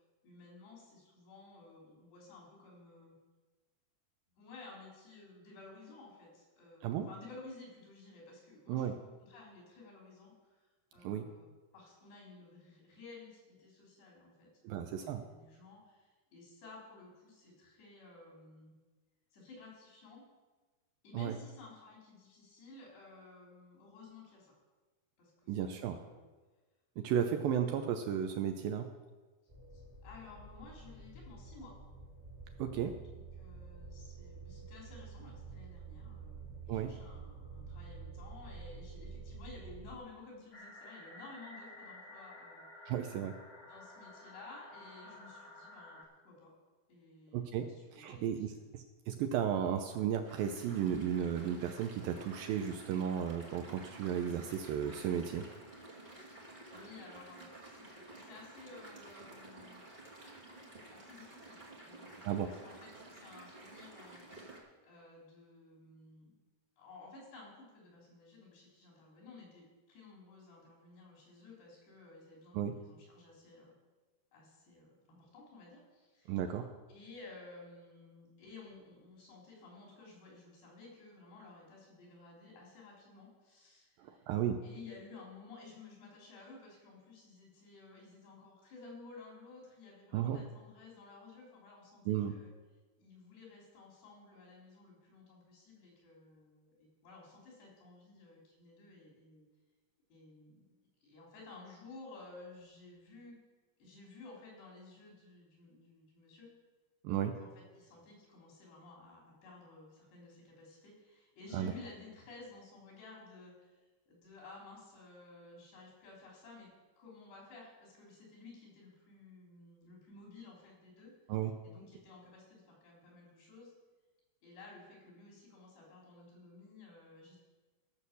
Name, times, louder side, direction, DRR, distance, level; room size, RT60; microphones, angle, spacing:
voice 1, 0.2-3.1 4.4-10.6 10.9-18.7 19.3-20.2 21.0-24.5 25.2-26.3 29.7-31.7 33.1-42.7 43.5-46.5 46.9-48.7 56.3-59.8 60.1-60.4 60.9-66.4 66.8-73.8 74.3-76.5 76.9-84.3 84.6-92.5 93.0-99.4 100.1-100.7 101.0-103.4 103.8-106.5 107.4-116.7 117.0-121.1 121.6-123.7 124.4-127.4, left 3 dB, 85° left, -3 dB, 5.9 m, -54 dB
voice 2, 14.6-15.2 21.1-21.3 25.5-26.0 27.0-28.9 32.6-33.0 36.7-36.9 42.9-43.3 47.3-55.5 62.3-62.5 72.5-72.7 76.3-76.7 84.0-84.6 90.1-90.4 92.1-92.3 107.0-107.4 111.5-111.7 121.3-121.5, right 9 dB, 80° right, 5 dB, 2.1 m, -34 dB
sound 1, 29.5-39.9, right 4 dB, 15° right, 1.4 m, -49 dB
sound 2, 40.5-46.0, left 1 dB, 50° left, 1.2 m, -52 dB
sound 3, 50.2-64.6, right 2 dB, 35° right, 0.8 m, -52 dB
14.5 x 6.3 x 6.9 m, 1.3 s
omnidirectional pair, 4.6 m